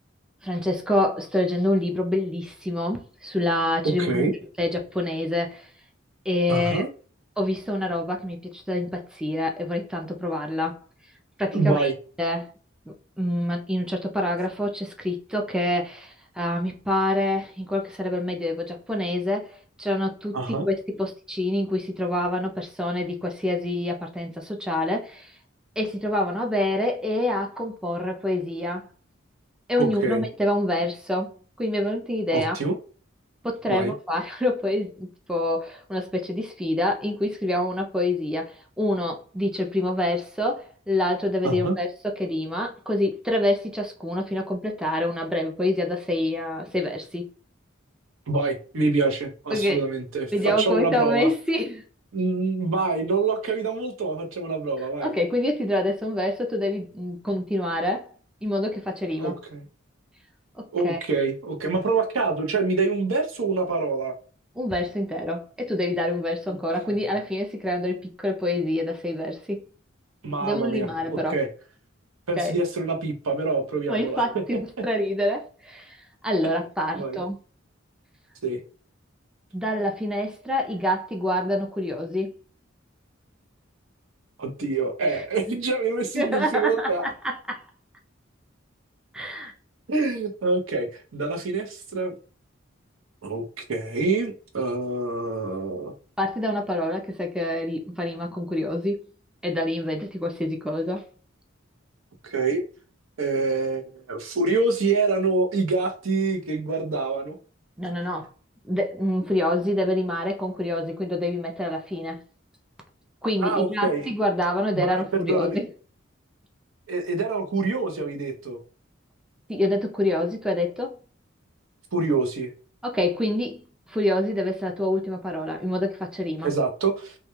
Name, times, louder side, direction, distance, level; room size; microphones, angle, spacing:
voice 1, 0.4-4.3 4.6-5.7 6.3-6.9 7.4-10.8 11.4-11.9 12.2-12.5 12.9-25.4 25.8-28.9 29.7-32.6 33.4-47.3 49.5-49.8 50.3-51.8 55.0-58.1 58.4-59.4 60.6-61.0 64.6-69.6 70.4-71.4 72.4-72.5 73.9-77.4 79.5-82.3 86.2-87.6 89.1-89.5 96.2-99.0 99.4-101.1 107.8-108.3 108.6-112.2 113.2-115.7 119.5-121.0 122.8-123.6 123.9-126.5, left 1 dB, 5° right, 0.4 m, -26 dB
voice 2, 4.0-4.3 6.5-6.9 11.5-11.9 20.3-20.7 29.8-30.2 32.3-32.8 33.7-33.9 41.4-41.8 48.3-51.3 52.1-55.1 59.2-59.6 60.7-64.1 66.5-66.6 70.2-71.5 72.3-74.2 76.9-77.2 78.4-78.6 84.4-87.0 89.9-92.1 93.2-93.4 93.7-95.9 102.2-102.6 103.2-107.3 113.4-114.1 114.7-115.6 116.9-118.6 121.9-122.5 126.4-127.1, right 3 dB, 90° right, 0.7 m, -26 dB
2.2 x 2.2 x 2.9 m
head